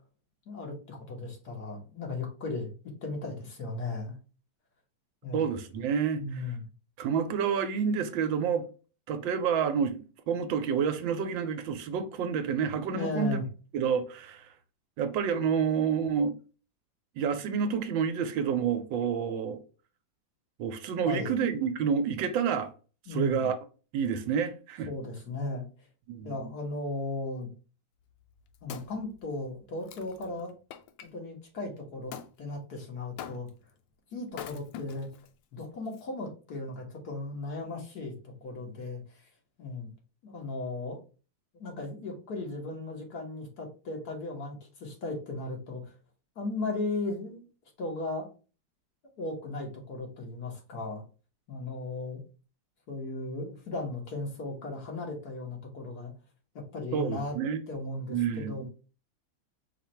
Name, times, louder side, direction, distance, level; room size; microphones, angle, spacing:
voice 1, 0.5-2.7 3.0-4.2 5.2-5.4 6.1-6.6 12.9-13.5 21.1-21.4 23.1-23.5 24.9-25.7 26.2-27.5 28.6-30.5 31.0-33.5 34.1-35.1 35.5-39.0 39.6-39.9 40.2-41.0 41.5-45.9 46.4-47.4 47.8-48.3 49.2-51.0 51.5-52.2 52.9-56.1 56.6-57.4 57.7-58.6, left 2 dB, 55° left, 1.9 m, -36 dB
voice 2, 5.3-6.2 7.0-8.6 9.1-13.4 13.7-14.5 15.0-16.3 17.2-19.6 20.6-22.7 23.1-23.6 23.9-24.9 26.1-26.5 56.9-57.6 58.1-58.7, right 7 dB, 90° right, 1.4 m, -29 dB
Wood, 28.1-31.1 32.1-32.3 33.2-33.7 34.3-35.3 35.9-36.0, left 9 dB, 85° left, 1.3 m, -44 dB
4.8 x 2.5 x 4.3 m
omnidirectional pair, 2.0 m